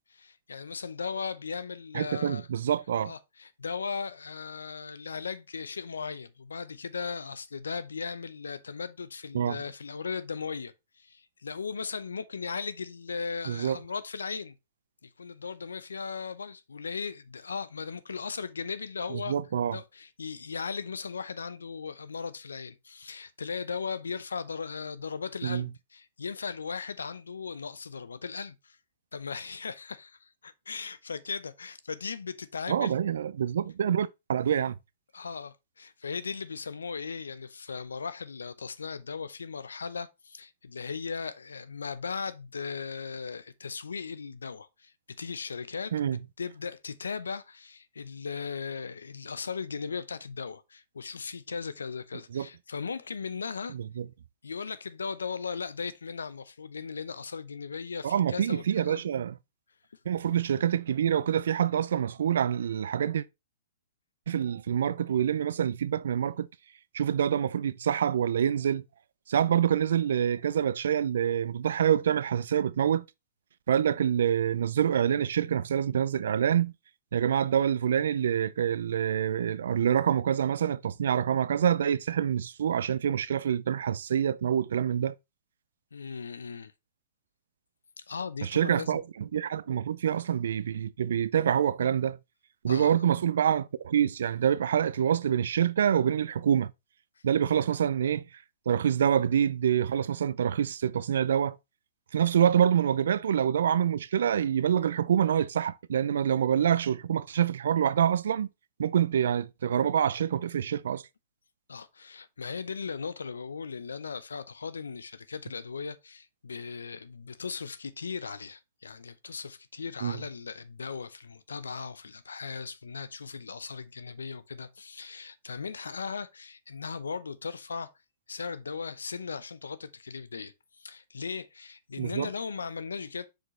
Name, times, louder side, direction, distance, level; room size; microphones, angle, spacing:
voice 1, 0.2-2.5 3.0-14.5 15.0-19.3 19.7-28.8 29.1-33.0 35.1-53.8 54.4-59.0 85.9-86.7 88.0-89.0 92.7-92.9 111.7-127.9 128.3-133.3, left 5 dB, 85° left, 0.6 m, -37 dB
voice 2, 1.9-3.1 9.3-9.6 13.5-13.8 19.1-19.8 25.4-25.7 32.7-34.8 45.9-46.2 52.3-52.5 53.7-54.1 58.0-59.4 60.1-63.2 64.3-66.5 66.9-68.8 69.3-73.0 73.7-76.7 77.1-85.1 88.4-92.2 92.6-96.7 97.2-98.2 98.7-101.6 102.1-108.5 108.8-111.0 120.0-120.2 132.0-132.3, right 9 dB, 70° right, 0.4 m, -26 dB
6.1 x 5.0 x 3.1 m
hypercardioid pair, 120°, 0 cm